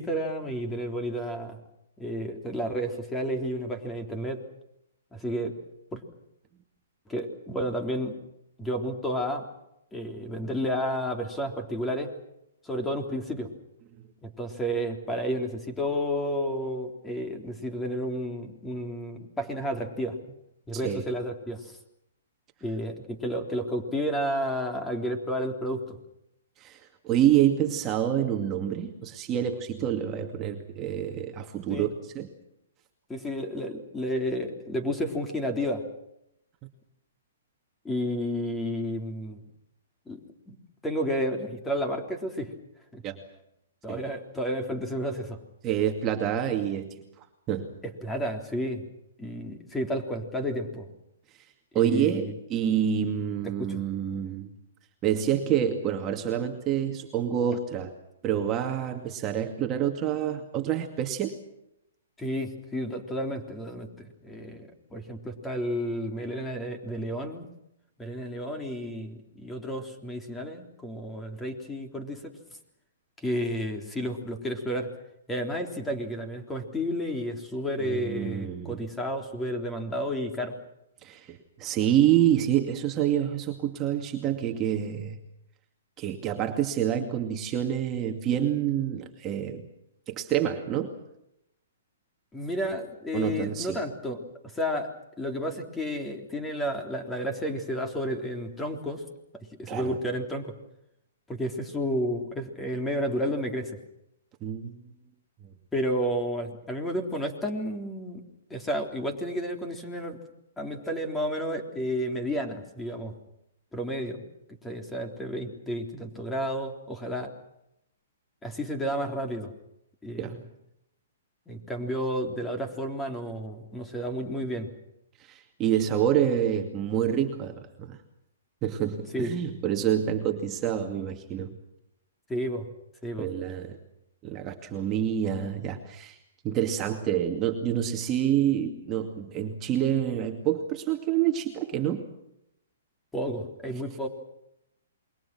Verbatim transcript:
Instagram y tener bonitas eh, las redes sociales y una página de internet. Así que, porque, bueno, también yo apunto a eh, venderle a personas particulares, sobre todo en un principio. Entonces, para ello necesito, eh, necesito tener un, un- páginas atractivas y redes Sí. sociales atractivas que, que, que lo- que los cautiven a, a querer probar el producto. Oye, ¿y hay pensado en un nombre? No sé si ya le pusiste o le voy a poner eh, a futuro Sí, ese. sí, sí, le, le- le puse Fungi Nativa y mm, tengo que registrar la marca, eso sí. Ya. Sí. Todavía, todavía me falta ese proceso. Sí, es plata y es tiempo. Es plata, sí. Y, sí, tal cual, plata y tiempo. Y Oye, y te escucho. mm, me decías que, bueno, ahora solamente es hongo ostra, pero va a empezar a explorar otras otras especies. Sí, sí, to- totalmente, totalmente. Eh, por ejemplo, está el melena de, de león, melena de león y, y otros medicinales como el reishi cordyceps, que sí los, los quiero explorar. Y además el shiitake, que también es comestible y es súper eh, Mm, cotizado, súper demandado y caro. sí, sí, eso sabía, eso he escuchado del shiitake que, que, que aparte se da en condiciones bien eh, extremas, ¿no? Mira, ¿O no tan eh, no así? tanto. O sea, lo que pasa es que tiene la, la- la gracia de que se da sobre en troncos, se puede Claro. cultivar en troncos, porque ese es, su, es el medio natural donde crece. Mm. Pero al, al mismo tiempo no es tan, o sea, igual tiene que tener condiciones ambientales más o menos eh, medianas, digamos, promedio, ¿cachai? O sea, entre veinte, veinte y tantos grados, ojalá así se te da más rápido. Ya. Eh, en cambio, de la otra forma no, no se da muy, muy bien. Y de sabor es muy rico, además. Sí, Por eso es tan cotizado, me imagino. sí, po, sí, po. En la, la gastronomía, ya. Interesante. No, yo no sé si no, en Chile hay pocas personas que venden shiitake, ¿no? Poco, hay muy poco.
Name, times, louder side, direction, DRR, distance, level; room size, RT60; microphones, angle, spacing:
voice 1, 0.0-1.6 2.0-4.4 5.1-5.6 5.9-6.0 7.1-8.2 8.6-9.5 9.9-12.2 12.6-13.5 14.2-20.2 20.7-21.7 22.6-26.0 31.7-31.9 33.1-35.9 37.8-39.4 40.1-40.6 40.8-42.5 42.9-43.0 43.8-45.4 47.8-48.9 49.2-50.9 51.8-52.3 53.6-53.8 62.2-67.5 68.0-72.3 73.2-74.9 75.3-80.6 92.3-94.9 95.2-99.0 99.3-100.5 101.3-103.8 105.7-108.2 108.5-110.2 110.6-113.1 113.7-114.2 114.6-117.3 118.4-119.5 120.0-120.5 121.5-124.7 129.1-129.3 132.3-132.7 133.0-133.3 143.1-144.1, equal, 10° left, 4 dB, 3.6 m, -31 dB
voice 2, 20.7-21.1 26.6-32.3 43.0-43.2 43.9-44.0 45.6-47.8 51.7-54.5 55.0-57.9 58.2-61.4 77.8-78.8 81.0-85.2 86.0-89.6 90.1-90.9 93.1-93.8 99.7-100.0 104.4-104.8 105.4-105.5 120.2-120.4 125.2-128.0 128.6-131.6 133.2-133.8 134.2-136.2 136.4-142.1, right 10 dB, 20° right, 3 dB, 2.3 m, -27 dB
28.0 x 23.0 x 6.2 m, 0.81 s
hypercardioid pair, 150°, 0 cm